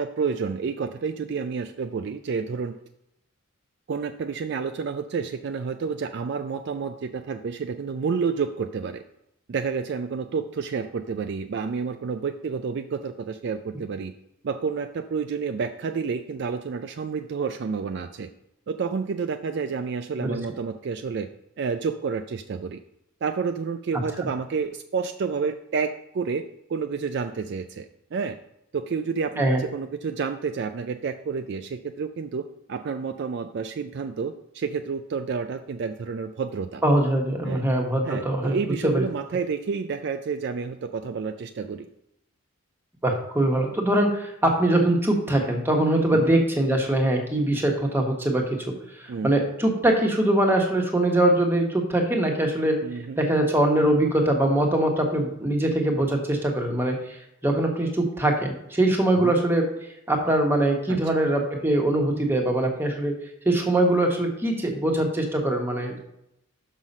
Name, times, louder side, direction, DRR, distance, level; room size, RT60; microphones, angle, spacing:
voice 1, 0.0-2.8 3.9-9.0 9.5-14.1 14.4-18.3 18.7-21.3 21.6-22.8 23.2-26.4 26.7-28.4 28.7-36.8 37.4-37.6 38.0-41.9 46.1-46.3 49.1-49.3 52.8-53.2 59.2-59.3 60.9-61.0, right 5 dB, 50° right, 8 dB, 0.3 m, -29 dB
voice 2, 36.8-38.6 38.8-39.0 43.0-52.8 53.2-57.2 57.4-59.6 60.1-63.2 63.4-66.0, right 1 dB, 10° right, 1 dB, 1.1 m, -22 dB
6.2 x 5.7 x 5.3 m, 0.82 s
head